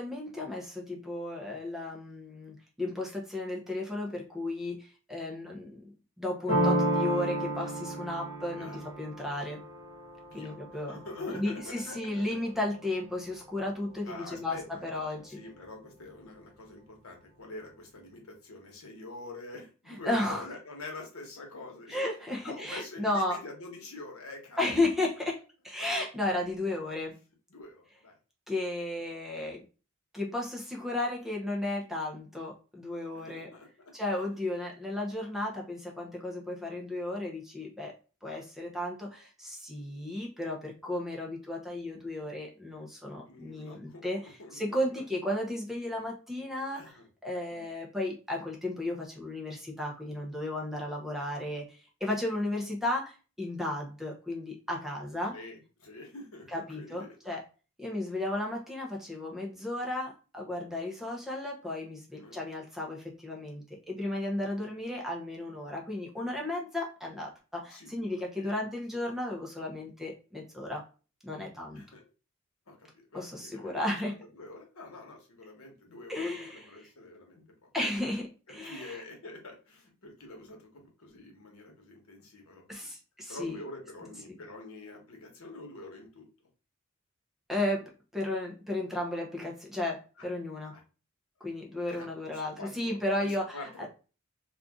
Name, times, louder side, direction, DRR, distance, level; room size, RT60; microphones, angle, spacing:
voice 1, 0.0-5.9 6.2-8.7 9.0-9.6 10.3-11.0 11.3-15.4 19.9-20.5 21.9-23.4 24.6-27.2 28.5-29.6 30.1-33.5 33.9-37.9 38.2-44.2 44.5-46.9 47.2-55.3 56.5-57.4 57.8-70.8 71.2-71.8 73.1-74.1 76.1-76.7 77.7-79.0 82.7-83.6 87.5-90.7 91.4-93.9, left 1 dB, ahead, -1 dB, 0.6 m, -34 dB
sound 1, 6.5-12.0, right 1 dB, 35° left, 1.0 m, -32 dB
voice 2, 10.3-12.2 14.0-22.0 22.4-24.8 27.5-28.2 33.1-33.7 34.1-34.4 43.2-44.1 44.4-45.0 46.7-47.1 47.5-47.7 52.2-52.5 55.2-57.1 62.2-62.4 67.7-68.5 71.7-72.1 72.7-73.8 74.2-77.7 78.5-82.9 83.3-86.5 90.2-90.3 90.7-90.8 91.9-93.9, left 2 dB, 85° left, 1 dB, 1.0 m, -46 dB
2.5 x 2.4 x 3.4 m, 0.34 s
head